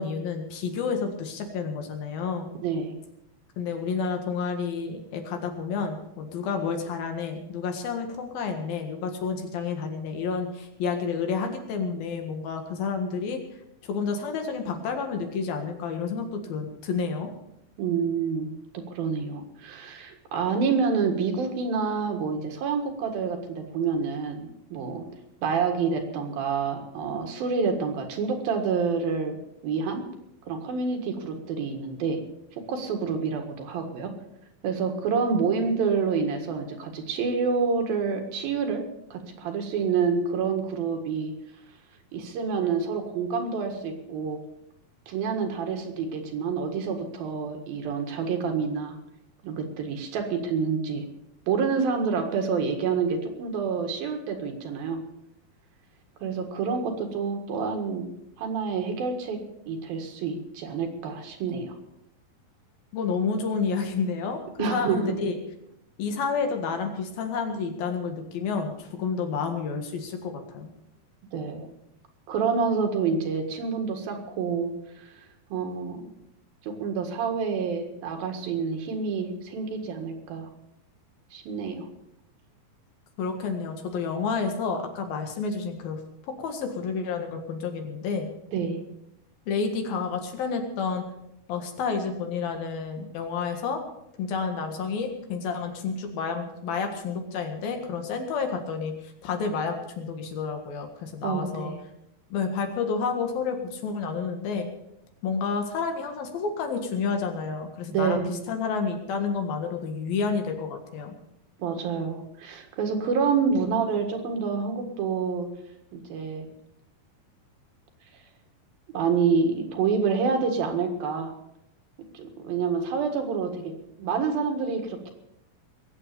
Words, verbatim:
이유는 비교에서부터 시작되는 거잖아요. 네. 근데 우리나라 동아리에 가다 보면 뭐 누가 뭘 잘하네, 누가 시험을 통과했네, 누가 좋은 직장에 다니네 이런 이야기를 의뢰하기 때문에 뭔가 그 사람들이 조금 더 상대적인 박달감을 느끼지 않을까 이런 생각도 드, 드네요. 음, 또 그러네요. 아니면은 미국이나 뭐 이제 서양 국가들 같은 데 보면은 뭐 마약이 됐던가 어, 술이 됐던가 중독자들을 위한 그런 커뮤니티 그룹들이 있는데 포커스 그룹이라고도 하고요. 그래서 그런 모임들로 인해서 이제 같이 치료를, 치유를 같이 받을 수 있는 그런 그룹이 있으면은 서로 공감도 할 수 있고, 분야는 다를 수도 있겠지만 어디서부터 이런 자괴감이나 이런 것들이 시작이 됐는지 모르는 사람들 앞에서 얘기하는 게 조금 더 쉬울 때도 있잖아요. 그래서 그런 것도 좀 또한 하나의 해결책이 될 수 있지 않을까 싶네요. 뭐 너무 좋은 이야기인데요. 그 사람들이 이 사회에도 나랑 비슷한 사람들이 있다는 걸 느끼면 조금 더 마음을 열 수 있을 것 같아요. 네. 그러면서도 이제 친분도 쌓고 어, 조금 더 사회에 나갈 수 있는 힘이 생기지 않을까 싶네요. 그렇겠네요. 저도 영화에서 아까 말씀해주신 그 포커스 그룹이라는 걸 본 적이 있는데 네. 레이디 가가가 출연했던 어, 스타 이즈 본이라는 영화에서 등장하는 남성이 굉장한 중증 마약, 마약 중독자인데 그런 센터에 갔더니 다들 마약 중독이시더라고요. 그래서 나와서 어, 네. 네, 발표도 하고 서로의 고충을 나누는데 뭔가 사람이 항상 소속감이 중요하잖아요. 그래서 네. 나랑 비슷한 사람이 있다는 것만으로도 위안이 될 것 같아요. 맞아요. 그래서 그런 문화를 조금 더 한국도 이제 많이 도입을 해야 되지 않을까. 왜냐면 사회적으로 되게 많은 사람들이 그렇게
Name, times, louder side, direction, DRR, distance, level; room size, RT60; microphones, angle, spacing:
voice 1, 0.0-2.5 3.6-13.4 13.8-17.3 62.9-65.4 66.0-70.7 83.2-86.0 86.3-88.3 89.5-91.0 91.5-93.8 94.2-101.7 102.3-104.7 105.2-111.2, left 5 dB, 70° left, 5 dB, 3.6 m, -30 dB
voice 2, 2.6-3.0 17.8-18.5 18.7-25.1 25.4-29.4 29.6-30.1 30.5-32.2 32.7-34.1 34.6-41.3 42.1-44.4 45.1-49.0 49.4-51.1 51.5-55.0 56.2-58.1 58.4-61.8 64.6-65.2 71.3-71.7 72.3-74.7 75.0-75.1 75.5-76.0 76.7-80.5 81.3-81.9 88.5-88.8 101.2-101.8 107.9-108.4 111.6-115.5 115.9-116.5 118.9-121.3 122.1-123.7 124.0-125.1, right 5 dB, 70° right, 5 dB, 3.6 m, -28 dB
21.0 x 8.4 x 6.9 m, 0.81 s
omnidirectional pair, 4.4 m